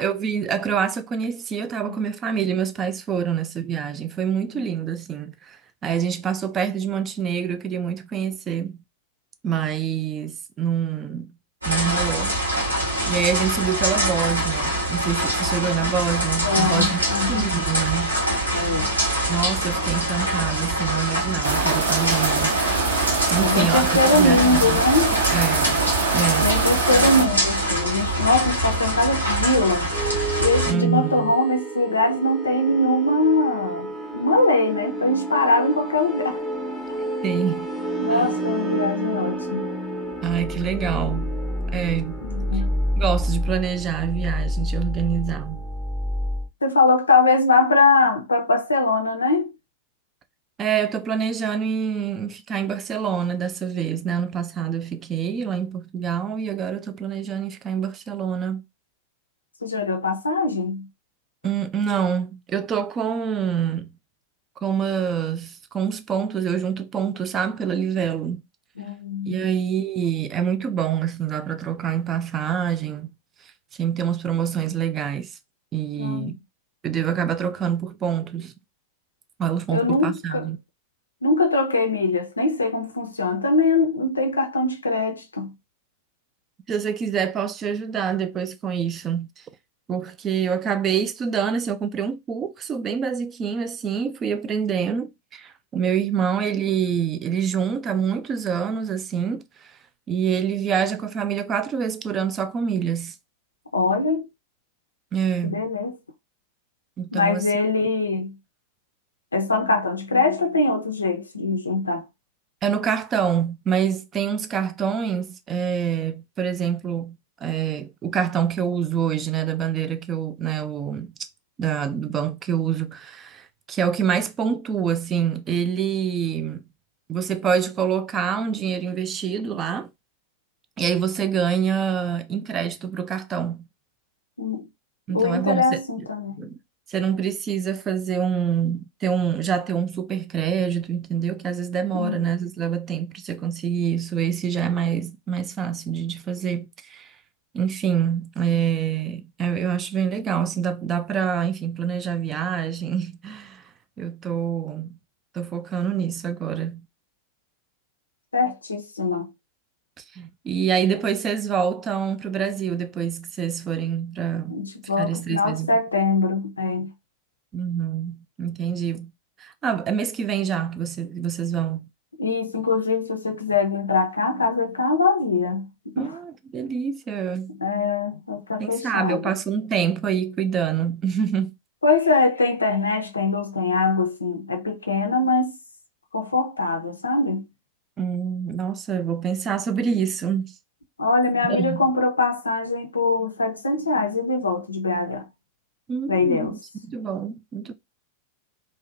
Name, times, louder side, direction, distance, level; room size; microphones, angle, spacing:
voice 1, 0.0-8.8 9.4-11.4 11.7-12.3 13.1-18.2 19.3-22.5 23.3-24.8 25.3-25.8 26.1-26.5 30.7-31.3 37.2-37.7 38.1-38.3 40.2-41.3 41.7-42.2 43.0-45.6 50.6-58.6 61.4-64.0 64.6-68.4 69.3-73.1 73.8-75.3 75.7-76.4 76.8-78.5 79.4-80.6 86.7-89.3 89.9-99.4 100.1-103.1 105.1-105.7 107.0-107.4 112.6-121.1 121.6-126.7 127.1-129.9 130.8-133.7 135.1-136.1 136.4-136.6 136.9-147.1 147.5-153.6 154.0-155.0 155.3-156.9 160.1-164.6 165.0-165.7 167.5-169.1 169.4-171.8 176.0-177.5 178.6-181.5 188.0-190.5 191.5-191.9 195.9-196.6 196.9-197.7, right 8 dB, 25° right, 0.3 m, -26 dB
sound 1, 11.6-30.7, right 1 dB, 85° right, 1.0 m, -24 dB
voice 2, 16.4-17.5 18.5-18.9 23.4-25.2 26.4-29.9 30.4-36.4 38.0-39.7 42.3-42.7 46.6-49.5 59.6-60.9 68.8-69.5 76.0-76.4 79.7-80.5 81.2-85.5 103.7-104.3 105.4-106.0 107.1-108.4 109.3-112.1 134.4-134.7 135.1-136.5 141.9-142.2 158.3-159.3 164.5-166.9 172.2-176.2 177.6-179.4 181.8-185.6 186.1-187.4 191.0-195.3 196.1-196.6, left 3 dB, 80° left, 0.4 m, -22 dB
sound 2, 21.4-27.2, right 4 dB, 65° right, 0.6 m, -24 dB
sound 3, 29.9-46.5, right 1 dB, 5° left, 0.7 m, -28 dB
2.5 x 2.1 x 2.5 m
figure-of-eight pair, 90°, 0 cm